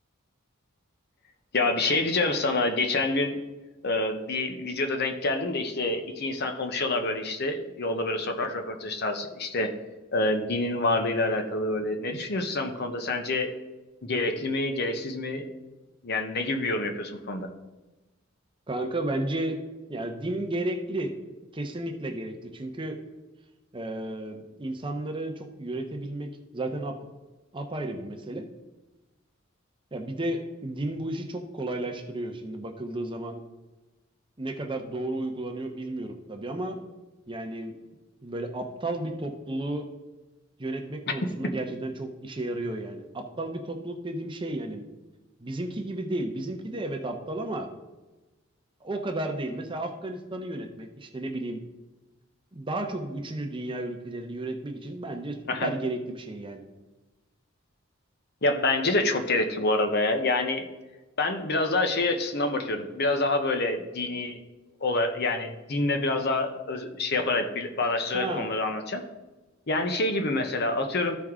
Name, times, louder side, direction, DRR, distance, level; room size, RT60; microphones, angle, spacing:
voice 1, 1.5-3.4 3.8-9.7 10.1-13.5 14.0-15.5 16.0-17.5 41.1-41.3 55.5-55.7 58.4-60.6 61.2-64.4 64.8-69.0 69.7-71.2, left 2 dB, 55° left, 6 dB, 0.8 m, -27 dB
voice 2, 18.7-19.6 19.9-21.1 21.5-23.0 23.7-27.0 27.5-28.5 29.9-33.4 34.4-36.8 37.3-37.8 38.2-39.9 40.6-44.8 45.4-47.7 48.8-51.6 52.5-56.6 68.1-68.5, right 1 dB, 25° right, 4 dB, 0.8 m, -33 dB
13.5 x 4.6 x 3.7 m, 1.1 s
head